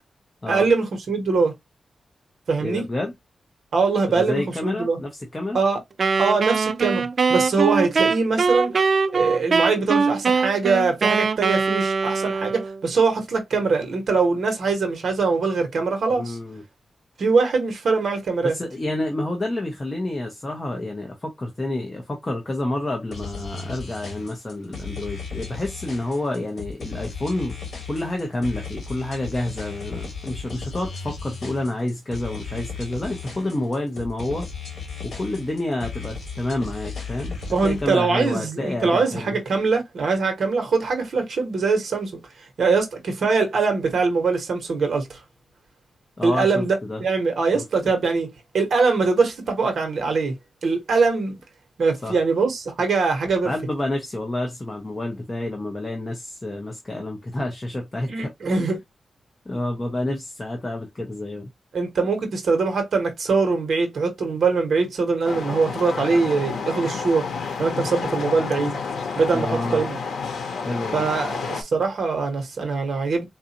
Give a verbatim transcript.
اه. اقل من خمسمية دولار. ايه ده فاهمني؟ بجد؟ اه والله تبقى بأقل من زي خمسمية الكاميرا، دولار. نفس الكاميرا؟ اه اه نفس الكاميرا، بس هو هتلاقيه مثلا آه، المعالج بتاعه مش احسن حاجه، في حاجات تانية فيه مش احسن حاجه، بس هو حاطط لك كاميرا. انت لو الناس عايزه مش عايزه موبايل غير كاميرا خلاص. مم. في واحد مش فارق معاه بس الكاميرات. يعني ما هو ده اللي بيخليني الصراحة يعني أفكر تاني، أفكر كذا مرة قبل ما أرجع يعني مثلا للأندرويد. بحس إن هو يعني الآيفون كل حاجة كاملة فيه، كل حاجة جاهزة. مش مش هتقعد تفكر تقول أنا عايز كذا ومش عايز كذا، لا أنت خد الموبايل زي ما هو وكل الدنيا هتبقى تمام معاك، فاهم؟ ما هو هتلاقي انت كاميرا لو حلوة، عايز هتلاقي انت لو أداء عايز حاجه حلو. كامله، لو عايز حاجه كامله خد حاجه فلاج شيب زي السامسونج. يعني يا اسطى كفايه القلم بتاع الموبايل السامسونج الالترا. أه القلم شفت ده ده، يعمل اه يا اسطى شفته. طب يعني القلم ما تقدرش تفتح بقك عن- عليه القلم. ما في- صح. يعني بص حاجه حاجه ساعات بيرفكت. ببقى نفسي والله أرسم على الموبايل بتاعي لما بلاقي الناس ماسكة قلم كده على الشاشة بتاعتها. اه ببقى نفسي ساعات اعمل كده زيهم. انت ممكن تستخدمه حتى انك تصور من بعيد، تحط الموبايل من بعيد، تستخدم القلم ان هو تضغط عليه ياخد الصوره لو انت مثبت الموبايل بعيد بدل ما حاطط اه قريب. حلو ده. فالصراحه انا انا انا عجبت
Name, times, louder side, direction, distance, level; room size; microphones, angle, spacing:
voice 1, 0.5-1.5 2.5-2.8 3.7-5.0 5.5-5.8 6.2-8.8 9.1-16.4 17.2-18.6 37.5-42.2 42.6-45.2 46.2-46.7 47.0-48.3 48.5-50.3 50.6-51.3 51.8-53.5 58.1-58.8 61.7-67.3 67.6-68.8 69.1-70.0 70.9-73.3, right 4 dB, 55° right, 1.1 m, -22 dB
voice 2, 2.6-3.1 4.1-5.6 16.1-16.6 18.4-27.5 27.9-34.4 35.0-37.3 37.6-39.4 46.2-47.0 47.5-47.6 52.0-52.1 53.4-58.3 59.5-61.5 69.3-69.8 70.6-71.0, left 1 dB, 20° left, 0.7 m, -29 dB
Wind instrument woodwind instrument, 6.0-12.8, right 5 dB, 40° right, 0.3 m, -22 dB
sound 1, 23.1-37.9, left 5 dB, 60° left, 1.5 m, -35 dB
sound 2, 65.2-71.6, left 5 dB, 85° left, 0.7 m, -30 dB
4.0 x 2.5 x 2.8 m
wide cardioid pair, 180°, 0 cm